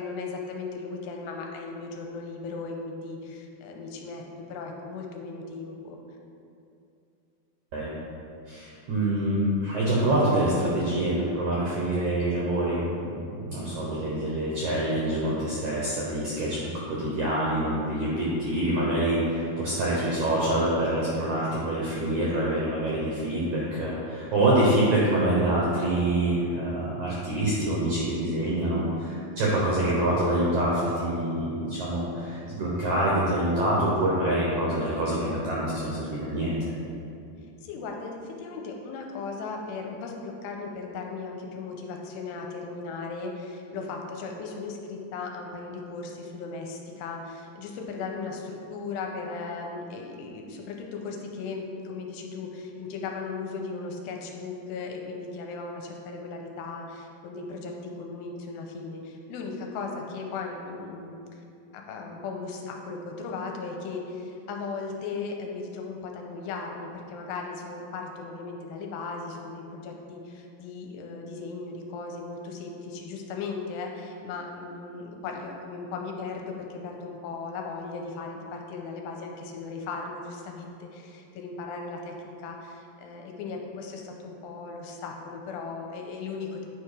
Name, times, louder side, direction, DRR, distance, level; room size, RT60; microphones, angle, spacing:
voice 1, 0.0-4.2 4.5-6.0 37.6-61.2 61.7-86.7, left 4 dB, 85° left, 1 dB, 2.8 m, -37 dB
voice 2, 8.5-36.7, right 1 dB, 75° right, -6 dB, 1.7 m, -26 dB
9.1 x 4.7 x 5.0 m, 2.7 s
omnidirectional pair, 5.0 m